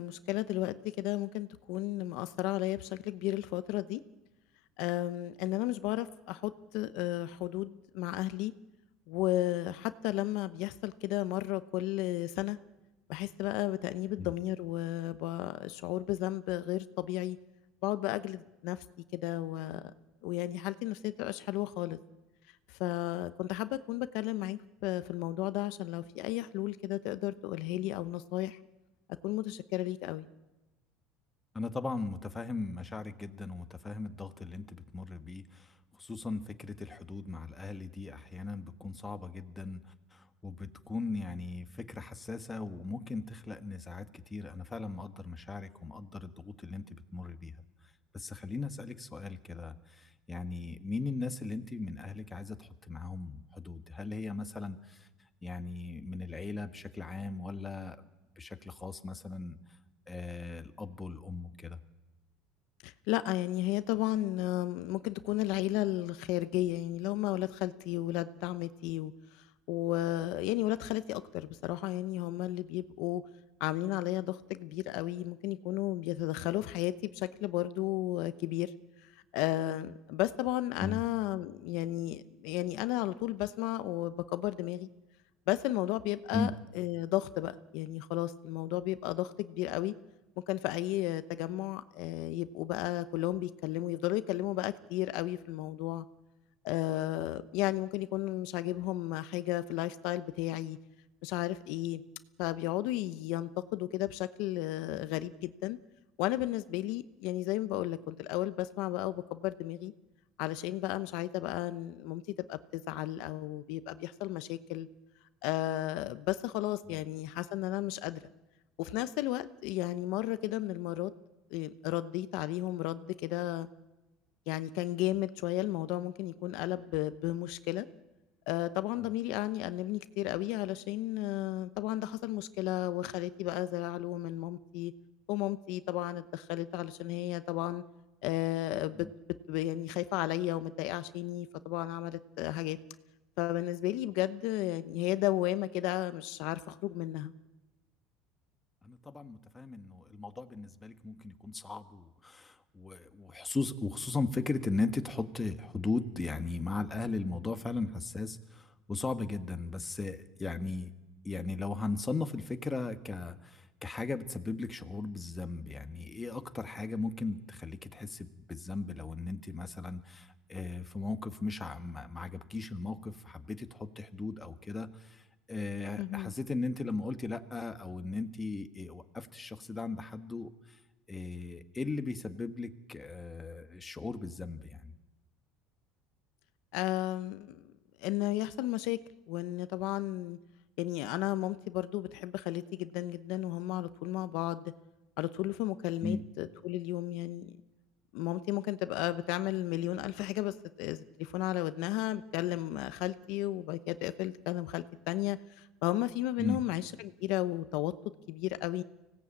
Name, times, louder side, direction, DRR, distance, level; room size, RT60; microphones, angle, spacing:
voice 1, 0.0-4.0 4.8-8.5 9.1-12.6 13.1-17.4 17.8-18.8 19.1-19.9 20.2-22.0 22.7-28.6 29.2-30.3 62.8-73.2 73.6-78.7 79.3-84.9 85.5-89.9 90.5-96.0 96.6-100.8 101.2-102.0 102.4-105.8 106.2-109.9 110.4-112.2 112.5-114.9 115.4-118.2 118.8-121.1 121.5-123.7 124.5-127.9 128.5-134.9 135.3-137.8 138.2-139.1 139.5-142.8 143.4-147.3 176.0-176.3 186.7-187.7 188.0-189.0 189.3-190.4 190.8-194.7 195.2-197.5 198.1-207.9 208.3-208.8, left 15 dB, 70° left, 13 dB, 0.8 m, -33 dB
voice 2, 31.5-35.7 36.0-39.8 40.1-47.5 48.1-55.1 55.4-58.0 58.4-59.6 60.1-61.8 80.8-81.0 86.3-86.5 116.9-117.0 129.0-129.1 138.9-139.1 148.8-160.9 161.2-180.8 181.1-184.9 196.0-196.2 206.4-206.6, left 3 dB, 15° left, 8 dB, 1.4 m, -38 dB
25.0 x 17.5 x 8.6 m, 1.0 s
cardioid pair, 140°, 0 cm